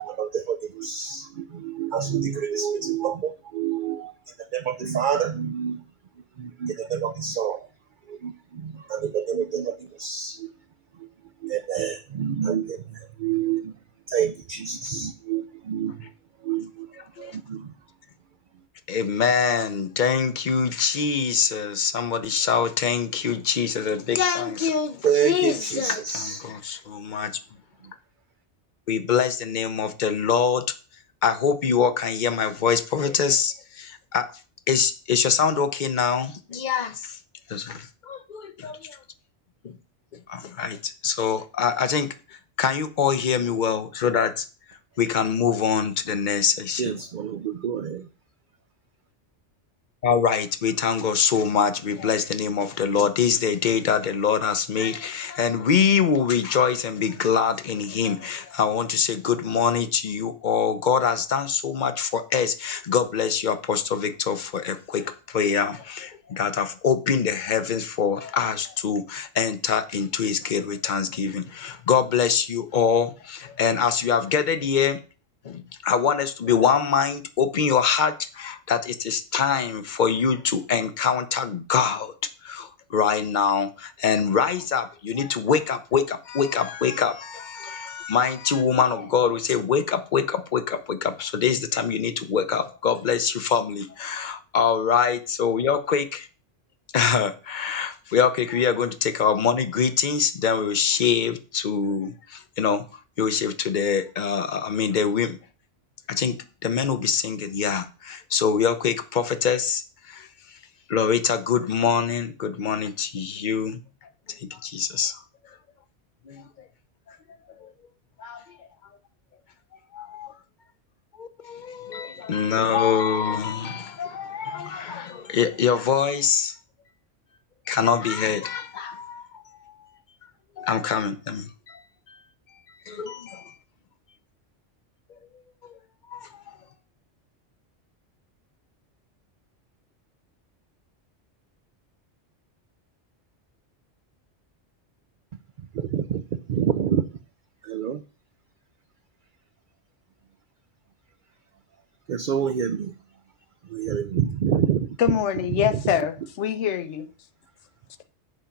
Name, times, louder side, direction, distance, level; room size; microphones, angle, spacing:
voice 1, 0.0-5.8 6.4-7.7 8.1-10.5 11.4-12.8 13.2-13.7 14.1-15.9 16.4-16.9 17.2-17.7 25.0-26.5 46.8-48.1 145.7-146.2 146.5-147.0 147.6-148.0 152.1-152.9 153.7-155.0 155.6-155.8, right 8 dB, 55° right, 0.6 m, -27 dB
voice 2, 18.9-27.4 28.9-30.6 31.2-34.3 34.7-37.2 37.5-39.0 39.6-39.8 40.3-42.1 42.6-44.5 45.0-47.0 50.0-75.0 75.4-82.1 82.4-96.3 96.9-102.8 103.2-105.4 106.1-110.3 110.9-113.8 114.4-115.1 116.3-116.4 117.1-117.2 117.6-117.7 118.2-118.4 119.9-120.3 121.2-126.5 127.7-129.3 130.6-131.8 132.1-132.2 132.9-133.5 135.6-135.7 136.1-136.6, left 7 dB, 45° left, 0.8 m, -24 dB
voice 3, 155.0-157.1, left 9 dB, 85° left, 1.0 m, -24 dB
8.1 x 5.1 x 5.7 m
omnidirectional pair, 1.2 m